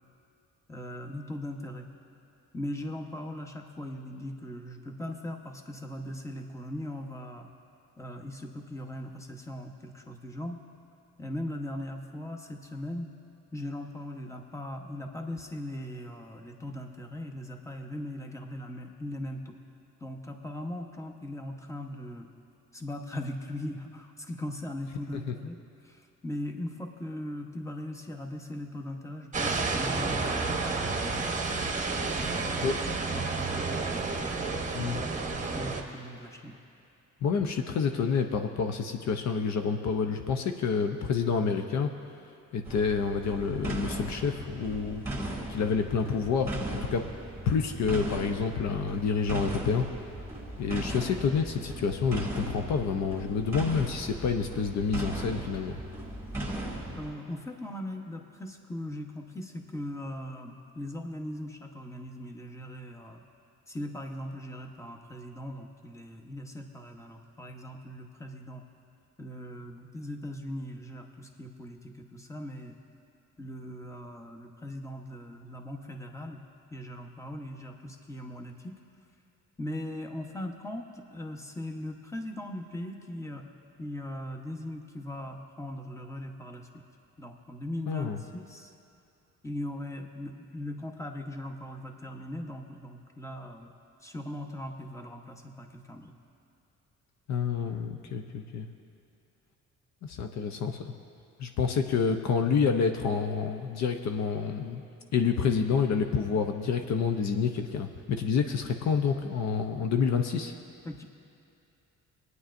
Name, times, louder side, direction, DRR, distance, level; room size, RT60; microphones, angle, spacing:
voice 1, 0.7-1.9 2.5-7.5 8.0-10.6 11.2-13.1 13.5-19.6 20.0-22.3 22.7-31.3 32.1-32.8 33.1-34.2 34.5-36.5 56.9-63.2 63.7-68.6 69.2-72.8 73.4-76.4 76.7-78.8 79.6-83.5 83.8-86.8 87.2-88.7 89.4-93.7 94.0-96.1 110.8-111.0, left 1 dB, 10° left, 2 dB, 1.0 m, -39 dB
sound 1, 29.3-35.8, right 3 dB, 25° right, 1.0 m, -30 dB
voice 2, 34.7-35.0 37.2-41.9 42.5-45.0 45.5-47.1 47.5-49.9 50.6-55.8 87.9-88.2 97.3-98.7 100.0-100.9 101.4-104.8 105.1-110.5, left 6 dB, 65° left, 5 dB, 0.6 m, -28 dB
sound 2, 42.6-57.1, right 1 dB, 10° right, 2.4 m, -37 dB
20.0 x 9.5 x 2.6 m, 2.7 s
cardioid pair, 90°, 30 cm